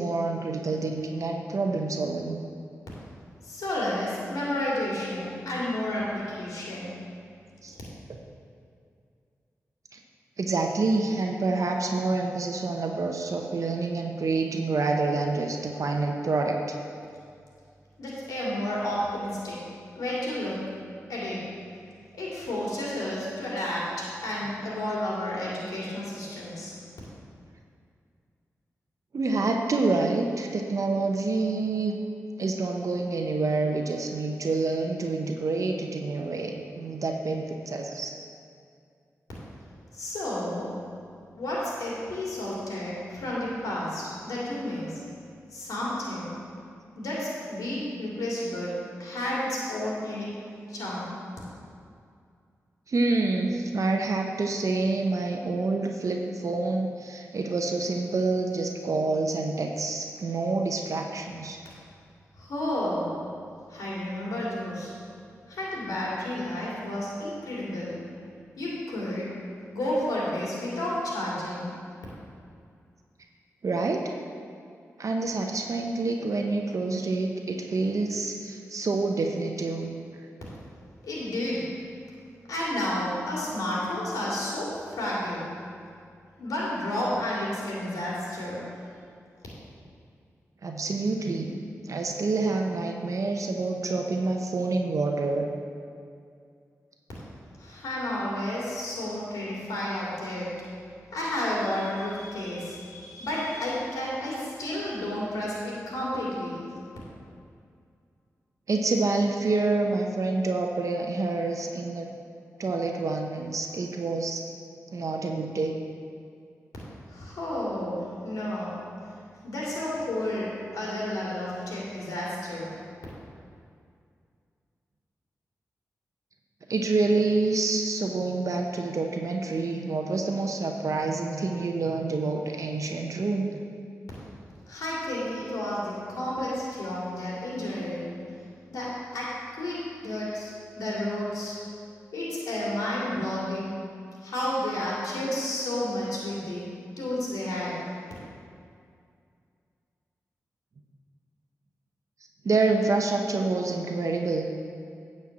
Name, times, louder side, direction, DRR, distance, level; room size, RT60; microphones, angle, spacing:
voice 1, 0.0-2.4 7.6-7.8 9.9-10.0 10.4-16.8 29.1-31.9 32.4-38.1 52.9-61.6 73.6-74.0 75.0-80.0 90.6-91.6 91.8-95.5 108.7-112.1 112.6-114.4 114.9-115.7 126.7-133.6 152.4-154.5, right 3 dB, 65° right, 2 dB, 0.8 m, -27 dB
voice 2, 3.4-6.9 7.7-7.8 18.0-19.6 19.9-20.6 21.1-21.4 22.1-26.7 39.9-40.7 41.4-45.0 45.5-46.3 47.0-50.4 50.7-51.2 62.3-63.1 63.7-64.9 65.5-68.0 68.6-69.3 69.7-71.7 81.0-81.7 82.5-85.5 86.4-88.7 97.6-107.0 116.9-118.8 119.1-119.2 119.4-122.7 134.7-138.1 138.7-143.7 144.2-146.7 147.0-148.1, left 1 dB, 90° left, -6 dB, 2.3 m, -31 dB
9.4 x 4.5 x 7.6 m, 2.3 s
cardioid pair, 45°, 6 cm